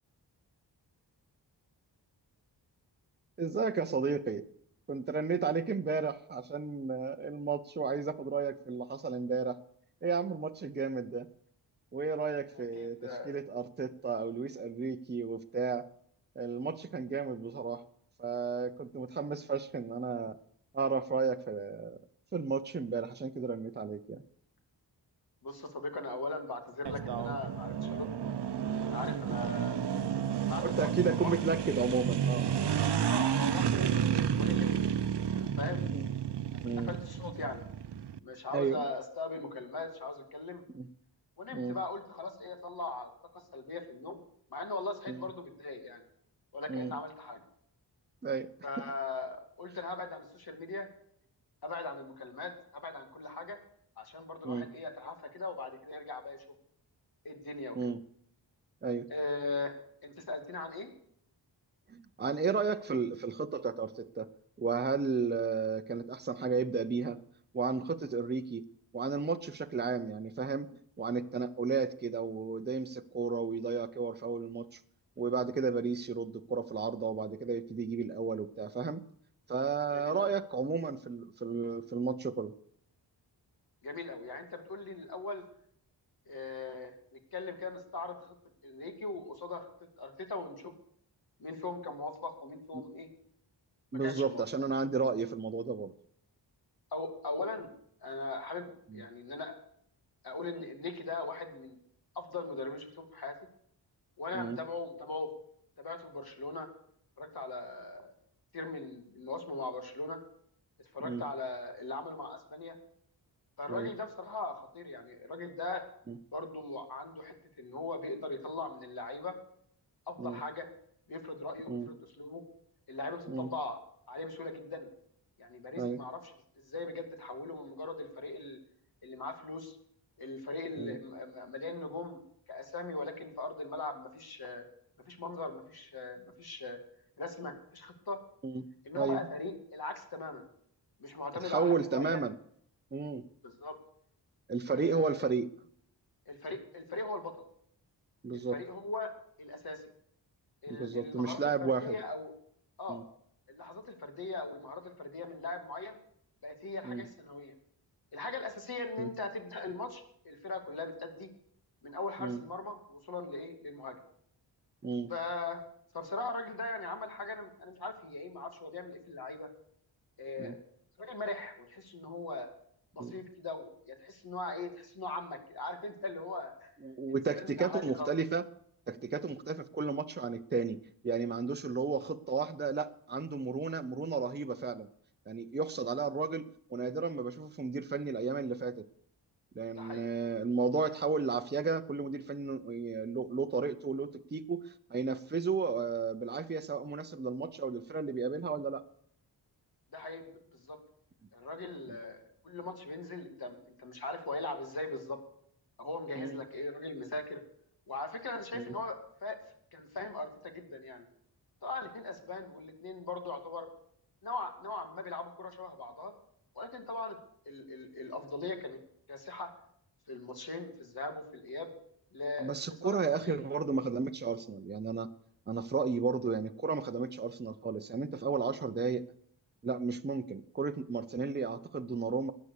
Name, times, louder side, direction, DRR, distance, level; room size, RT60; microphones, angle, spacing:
voice 1, 3.4-4.4 4.9-9.6 10.0-11.3 11.9-13.0 13.2-15.9 16.4-17.8 18.2-20.4 20.7-22.0 22.3-24.2 29.3-29.4 30.6-32.5 35.9-36.1 36.6-36.9 38.5-38.8 40.7-40.9 41.5-41.8 45.1-45.2 46.7-46.9 48.2-48.5 54.4-54.7 57.7-58.0 58.8-59.1 61.9-64.3 64.6-67.2 67.5-68.6 68.9-70.7 71.0-74.7 75.2-79.0 79.5-82.5 92.7-92.8 93.9-95.9 98.9-99.0 104.3-104.6 111.0-111.2 113.7-113.9 116.1-116.2 120.2-120.4 121.7-121.9 123.3-123.5 125.8-126.0 130.8-131.0 138.4-138.6 138.9-139.2 141.4-142.3 142.9-143.2 144.5-145.5 148.2-148.6 150.7-152.0 152.9-153.0 156.8-157.1 159.0-159.1 162.2-162.4 164.8-165.1 170.4-170.5 173.0-173.1 176.8-178.4 178.9-180.8 181.0-184.9 185.3-186.4 186.7-188.8 189.5-198.8 206.2-206.4 208.5-208.7 222.4-225.1 225.5-229.1 229.6-232.3, right 5 dB, 25° right, 9 dB, 0.7 m, -33 dB
voice 2, 12.6-13.3 25.4-28.1 28.9-29.8 30.5-31.4 33.1-34.9 35.3-35.9 36.8-37.6 38.2-40.6 41.4-44.2 44.5-46.0 46.5-47.4 48.6-50.9 51.6-53.6 54.0-56.4 57.2-57.9 59.1-59.7 60.0-60.9 79.9-80.3 83.8-85.4 86.3-88.3 88.6-89.7 90.0-90.7 91.4-93.1 94.0-94.4 96.9-97.7 98.0-99.5 100.2-101.8 102.1-103.3 104.2-105.3 105.8-106.7 107.2-108.1 108.5-110.2 110.9-112.8 113.6-115.8 116.3-119.4 120.1-120.7 121.1-122.4 122.9-123.8 124.1-124.9 125.4-126.2 126.6-128.6 129.0-129.8 130.2-132.2 132.5-134.6 135.0-136.8 137.2-138.2 138.8-140.4 141.0-142.2 143.4-143.8 144.7-145.3 146.3-147.4 148.3-149.1 149.4-149.8 150.6-152.3 152.8-153.0 153.5-156.0 156.4-157.5 158.1-161.3 161.8-164.0 165.1-165.6 165.9-169.5 170.2-170.6 171.0-172.5 172.9-176.7 177.3-178.1 189.8-190.1 199.9-200.8 201.3-205.2 205.8-207.4 207.9-209.4 209.7-211.0 211.6-213.7 214.2-216.1 216.5-217.2 217.5-218.8 219.1-219.5 220.1-221.7 222.1-223.4, left 3 dB, 55° left, 6 dB, 2.6 m, -39 dB
sound 1, 26.8-38.2, right 8 dB, 65° right, 0.8 m, -31 dB
14.0 x 9.7 x 6.6 m, 0.64 s
wide cardioid pair, 140°, 43 cm